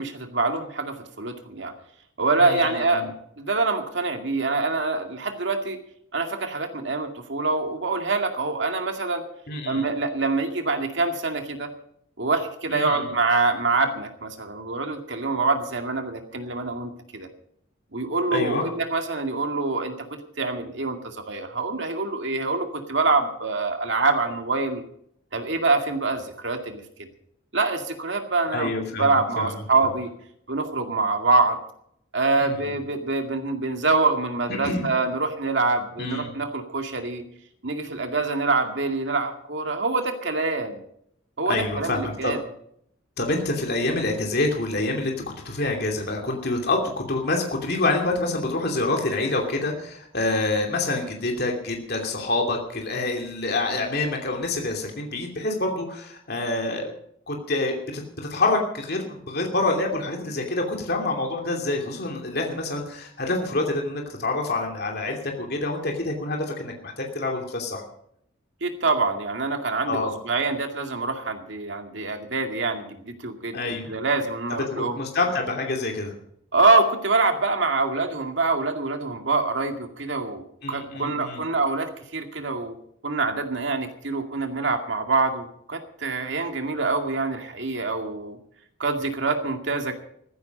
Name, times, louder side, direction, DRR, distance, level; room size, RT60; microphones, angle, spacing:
voice 1, 0.0-1.7 2.2-5.8 6.1-9.2 9.7-11.7 12.2-17.3 17.9-24.8 25.3-26.8 27.5-28.7 29.0-30.1 30.5-31.6 32.1-37.2 37.6-40.8 41.4-42.4 68.6-75.0 76.5-82.8 83.0-88.4 88.8-89.9, right 3 dB, 60° right, 5 dB, 2.2 m, -25 dB
voice 2, 2.4-3.1 9.5-9.8 12.7-13.1 18.3-18.6 28.5-29.5 32.4-32.6 34.6-34.9 36.0-36.3 41.5-42.3 43.2-45.1 45.4-56.9 57.3-67.8 69.8-70.1 73.5-73.9 74.7-76.1 80.6-81.4, left 2 dB, 50° left, 1 dB, 2.8 m, -27 dB
15.0 x 14.5 x 5.4 m, 0.70 s
head